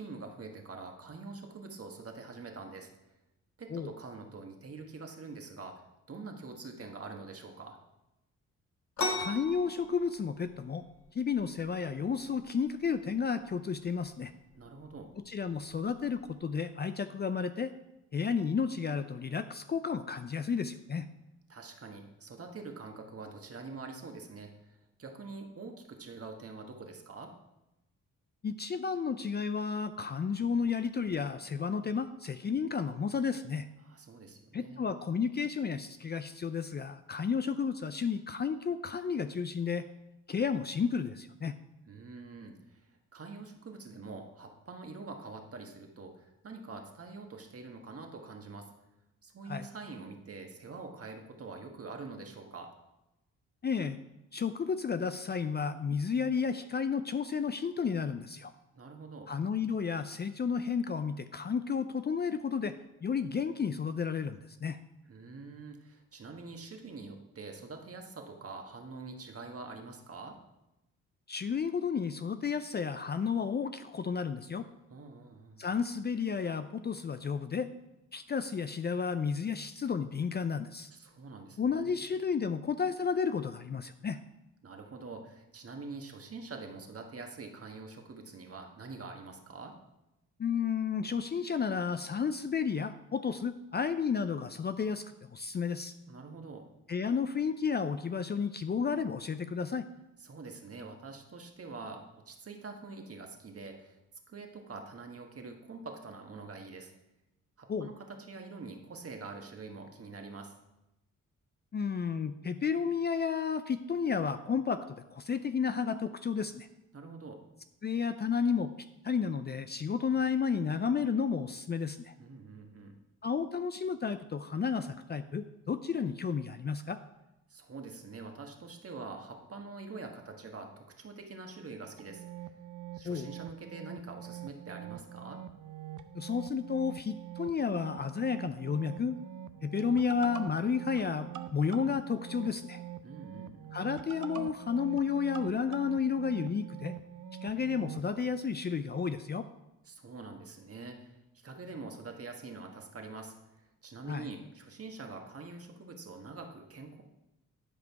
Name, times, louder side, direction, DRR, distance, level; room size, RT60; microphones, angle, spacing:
voice 1, 0.0-2.9 3.6-7.8 14.5-15.1 21.5-27.3 33.8-34.9 41.8-48.7 49.2-52.7 58.7-59.3 65.0-70.4 74.9-75.7 80.9-82.0 84.6-89.8 96.1-96.6 100.2-104.0 104.3-106.9 107.6-110.5 116.9-117.4 122.2-122.9 127.5-132.5 132.9-135.4 143.0-143.6 149.8-157.0, right 4 dB, 45° right, 3 dB, 1.5 m, -45 dB
sound 1, 9.0-16.4, left 3 dB, 60° left, 1.5 m, -41 dB
voice 2, 9.2-10.8 11.1-14.3 15.3-17.7 18.1-21.1 28.4-33.7 34.5-39.8 40.3-41.5 49.5-49.7 53.6-54.0 54.3-58.5 59.3-62.7 63.0-64.8 71.3-74.6 75.6-77.7 78.1-80.9 81.6-84.2 90.4-95.9 96.9-99.8 107.7-107.9 111.7-116.7 117.8-118.7 119.0-122.1 123.2-127.0 133.0-133.3 136.1-139.2 139.6-142.8 143.7-146.9 147.4-149.5 154.1-154.3, left 6 dB, 30° left, 11 dB, 0.4 m, -32 dB
sound 2, 132.0-148.1, right 11 dB, 65° right, 0.7 m, -44 dB
11.0 x 5.1 x 4.6 m, 0.92 s
supercardioid pair, 60°, 33 cm